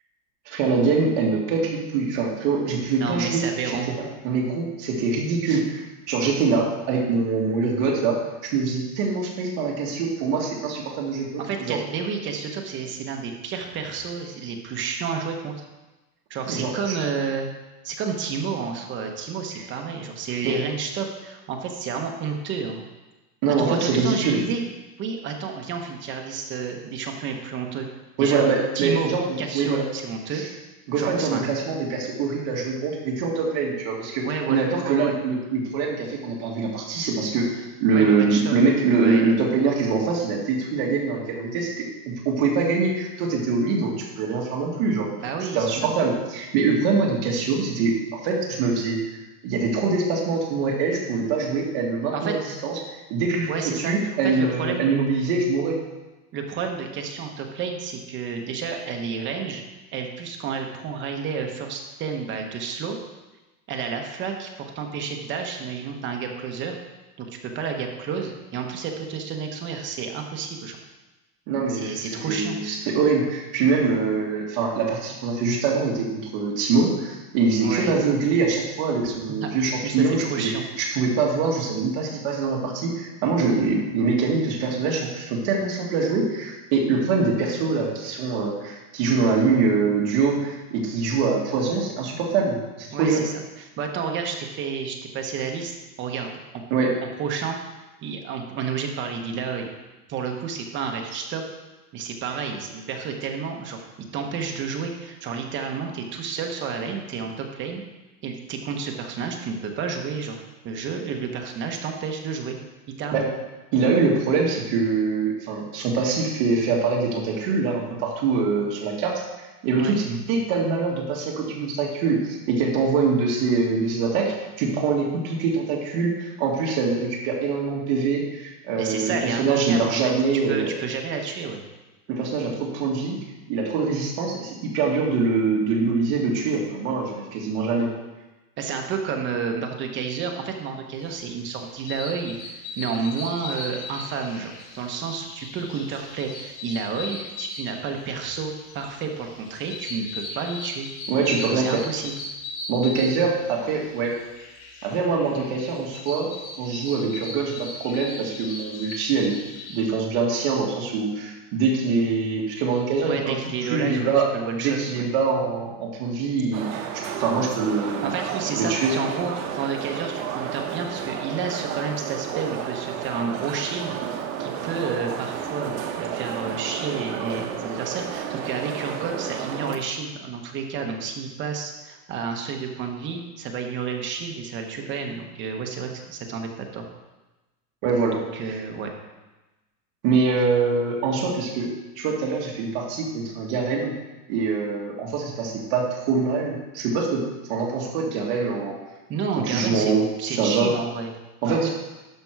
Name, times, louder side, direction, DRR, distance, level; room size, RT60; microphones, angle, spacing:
voice 1, 0.5-8.2 8.4-11.8 16.5-16.9 20.4-20.6 23.4-24.4 28.2-29.8 30.3-30.5 30.9-45.1 45.5-52.7 53.1-55.8 71.5-80.5 80.8-93.2 96.7-96.9 113.1-113.3 113.7-130.8 132.1-133.2 133.5-137.9 151.1-151.8 152.7-154.2 154.8-156.3 156.6-159.4 159.7-163.4 163.7-164.3 164.6-168.2 168.5-168.9 187.8-188.2 188.4-188.6 190.0-191.7 192.0-193.9 194.3-197.2 197.5-198.8 199.5-200.7 201.4-201.7, right 4 dB, 45° right, -1 dB, 2.1 m, -24 dB
voice 2, 3.0-3.9 5.4-5.6 11.4-15.7 16.3-17.5 17.8-22.8 23.6-24.6 25.0-27.9 28.2-28.4 28.7-29.1 29.4-30.4 30.9-31.5 34.2-35.2 37.9-38.5 38.9-39.3 45.2-45.9 52.1-52.3 53.5-54.9 56.3-59.6 59.9-63.0 63.7-66.8 67.2-67.3 67.5-70.8 71.7-72.6 77.6-77.9 79.4-80.7 92.9-93.4 93.8-95.7 96.0-96.3 96.5-96.6 97.2-97.6 98.0-99.7 100.1-101.4 101.9-103.8 104.1-107.8 108.2-110.4 110.6-112.6 112.9-113.3 119.7-120.0 128.8-130.1 130.5-131.6 138.6-150.9 151.5-152.2 163.1-164.9 168.0-186.8 188.1-188.9 199.1-199.9 200.2-201.1 201.4-201.7, right 6 dB, 25° right, 3 dB, 1.0 m, -30 dB
sound 1, 141.2-159.9, left 3 dB, 90° left, 3.4 m, -38 dB
sound 2, 166.5-179.7, right 9 dB, 60° right, 1.1 m, -31 dB
12.0 x 5.2 x 4.7 m, 1.1 s
supercardioid pair, 165°, 47 cm